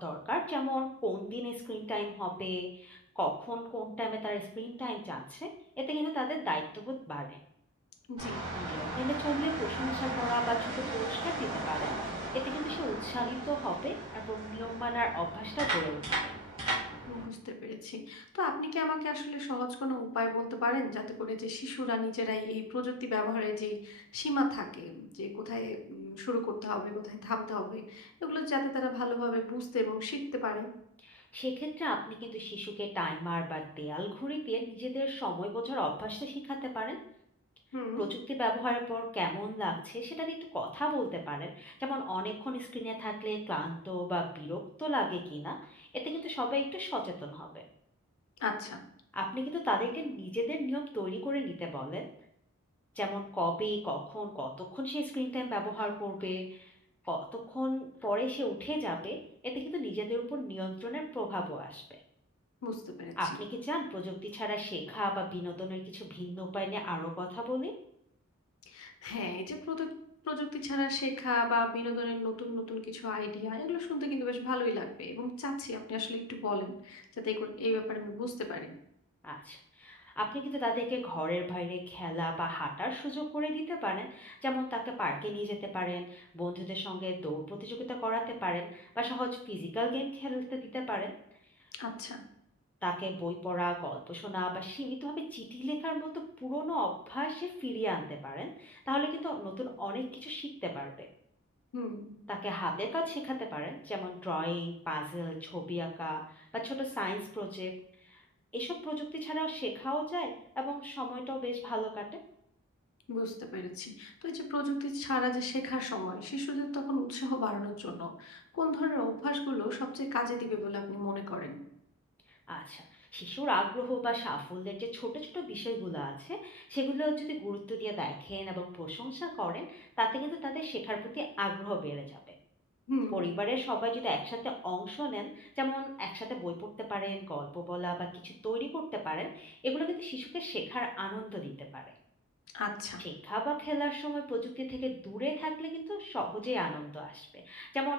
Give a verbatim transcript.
দরকার। যেমন কোন দিনে স্ক্রিন টাইম হবে, কখন কোন টাইমে তারা স্ক্রিন টাইম চাচ্ছে, এতে কিন্তু তাদের দায়িত্ববোধ বাড়ে। জি। এতে চললে প্রশংসা করা বা ছোট পুরস্কার দিতে পারেন, এতে কিন্তু সে উৎসাহিত হবে এবং নিয়ম মানার অভ্যাসটা গড়ে উঠবে। বুঝতে পেরেছি। তো আপনি কি আমাকে আসলে সহজ কোনো উপায় বলতে পারেন যাতে করে যে শিশুরা নিজেরাই এই প্রযুক্তি ব্যবহারের যে সীমা থাকে, যে কোথায় উম, শুরু করতে হবে, কোথায় থামতে হবে, এগুলো যাতে তারা ভালোভাবে বুঝতে এবং শিখতে পারে? সেক্ষেত্রে আপনি কিন্তু শিশুকে টাইমার বা দেয়াল ঘড়ি দিয়ে নিজেদের সময় বোঝার অভ্যাসটা শেখাতে পারেন। হুম। প্রযুক্তি ব্যবহারের পর কেমন লাগছে সেটা নিয়ে একটু কথা বলতে পারেন। যেমন অনেকক্ষণ স্ক্রিনে থাকলে ক্লান্ত বা বিরক্ত লাগে কিনা, এতে কিন্তু সবাই একটু সচেতন হবে। আচ্ছা। আপনি কিন্তু তাদেরকে নিজেদের নিয়ম তৈরি করে নিতে বলেন। যেমন কবে, কখন, কতক্ষণ সে স্ক্রিন টাইম ব্যবহার করবে, কতক্ষণ পরে সে উঠে যাবে, এতে কিন্তু নিজেদের উপর নিয়ন্ত্রণের প্রভাবও আসবে। বুঝতে পেরেছি। আপনি কি চান প্রযুক্তি ছাড়া শেখা বা বিনোদনের কিছু ভিন্ন উপায় নিয়ে আরো কথা বলি? হ্যাঁ, এই যে প্রযুক প্রযুক্তি ছাড়া শেখা বা বিনোদনের নতুন, নতুন কিছু আইডিয়া এগুলো শুনতে কিন্তু বেশ ভালোই লাগবে এবং চাচ্ছি আপনি আসলে একটু বলেন যাতে এই কর এই ব্যাপারে আমি বুঝতে পারি। আচ্ছা। আপনি কিন্তু তাদেরকে ঘরের বাইরে খেলা বা হাঁটার সুযোগ করে দিতে পারেন। যেমন তাকে পার্কে নিয়ে যেতে পারেন, বন্ধুদের সঙ্গে দৌড় প্রতিযোগিতা করাতে পারেন বা সহজ ফিজিক্যাল গেম খেলতে দিতে পারেন। আচ্ছা। তাকে বই পড়া, গল্প শোনা বা সীমিতভাবে চিঠি লেখার মতো পুরনো অভ্যাসে ফিরিয়ে আনতে পারেন। তাহলে কিন্তু নতুন অনেক কিছু শিখতে পারবে। হুম। তাকে হাতের কাজ শেখাতে পারেন, যেমন ড্রয়িং, পাজল, ছবি আঁকা বা ছোট সায়েন্স প্রজেক্ট। এসব প্রযুক্তি ছাড়াও শেখাও যায় এবং সময়টাও বেশ ভালো কাটে। বুঝতে পেরেছি। তো এই যে প্রযুক্তি ছাড়া যে শেখার সময় শিশুদের তখন উৎসাহ বাড়ানোর জন্য কোন ধরনের অভ্যাসগুলো সবচেয়ে কাজে দিবে বলে আপনি মনে করেন? আচ্ছা, শিশুর আগ্রহ বা সাফল্যের যে ছোট ছোট বিষয়গুলো আছে, সেগুলো যদি গুরুত্ব দিয়ে দেখেন এবং প্রশংসা করেন, তাতে কিন্তু তাদের শেখার প্রতি আগ্রহ বেড়ে যাবে। হুম। পরিবারের সবাই যদি একসাথে অংশ নেন, যেমন একসাথে বই পড়তে পারেন, গল্প বলা বা কিছু তৈরি করতে পারেন, এগুলো কিন্তু শিশুকে শেখার আনন্দ দিতে পারে। আচ্ছা। শেখা বা খেলার সময় প্রযুক্তি থেকে দূরে থাকলে কিন্তু সহজেই আনন্দ আসবে। যেমন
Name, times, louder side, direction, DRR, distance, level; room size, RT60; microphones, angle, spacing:
voice 1, 0.0-5.5 5.8-7.4 8.5-16.3 31.0-37.0 38.0-47.5 49.1-52.0 53.0-56.7 57.0-59.2 59.5-62.0 63.2-67.7 79.2-91.1 92.8-96.1 96.4-101.1 102.3-107.7 108.0-108.2 108.5-112.0 122.3-132.2 133.1-141.8 143.0-147.9, equal, 5° left, 1 dB, 0.4 m, -35 dB
voice 2, 8.1-8.4 17.1-30.7 37.7-38.0 48.4-48.8 62.6-63.1 68.7-69.9 70.2-78.8 91.8-92.2 101.7-102.2 113.1-121.6 132.9-133.3 142.5-143.0, left 2 dB, 80° left, 6 dB, 0.5 m, -34 dB
sound 1, 8.2-17.3, right 2 dB, 25° right, 0.8 m, -37 dB
3.1 x 2.7 x 2.2 m, 0.72 s
head